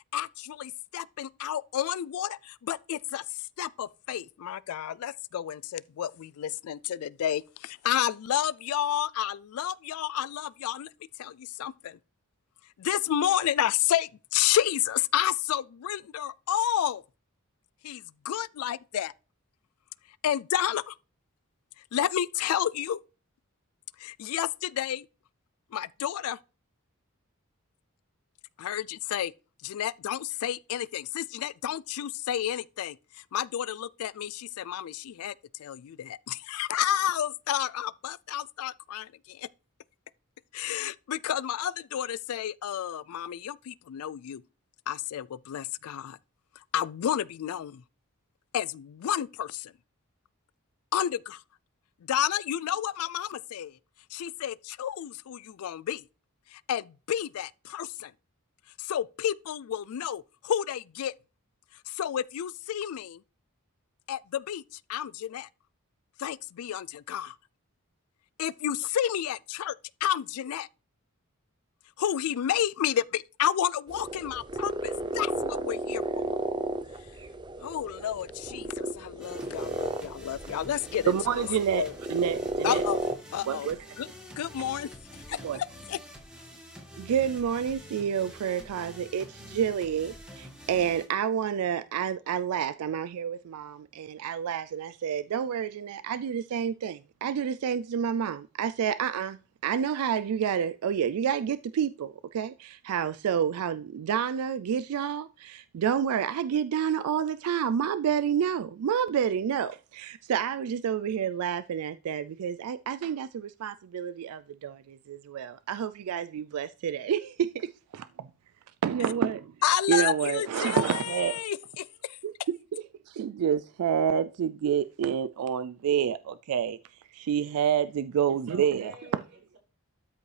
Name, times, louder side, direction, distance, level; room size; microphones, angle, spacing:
voice 1, 0.1-10.9 11.2-12.0 12.8-17.0 17.8-19.1 20.2-20.9 21.9-23.0 24.0-25.1 25.7-26.4 28.6-29.3 29.6-39.5 40.5-44.4 44.9-46.2 46.6-47.8 48.5-49.7 50.9-51.4 52.0-53.8 54.1-56.0 56.5-58.1 58.8-61.1 61.7-63.2 64.1-65.5 66.2-67.4 68.4-69.8 70.0-70.7 72.0-76.4 77.6-81.9 82.6-83.0 83.3-83.7 84.0-86.0 119.6-122.2, left 10 dB, 80° left, 0.3 m, -31 dB
sound 1, 73.9-83.1, right 2 dB, 20° right, 0.5 m, -34 dB
sound 2, 79.2-91.1, equal, 5° right, 2.0 m, -47 dB
voice 2, 81.1-81.8 82.1-82.8 83.5-83.8 85.4-85.6 87.0-118.3 118.8-119.5 119.9-121.4 122.2-122.3 122.7-126.8 127.1-128.9, right 8 dB, 90° right, 0.3 m, -29 dB
voice 3, 128.3-129.6, right 1 dB, 50° right, 4.9 m, -47 dB
12.5 x 5.0 x 3.3 m
head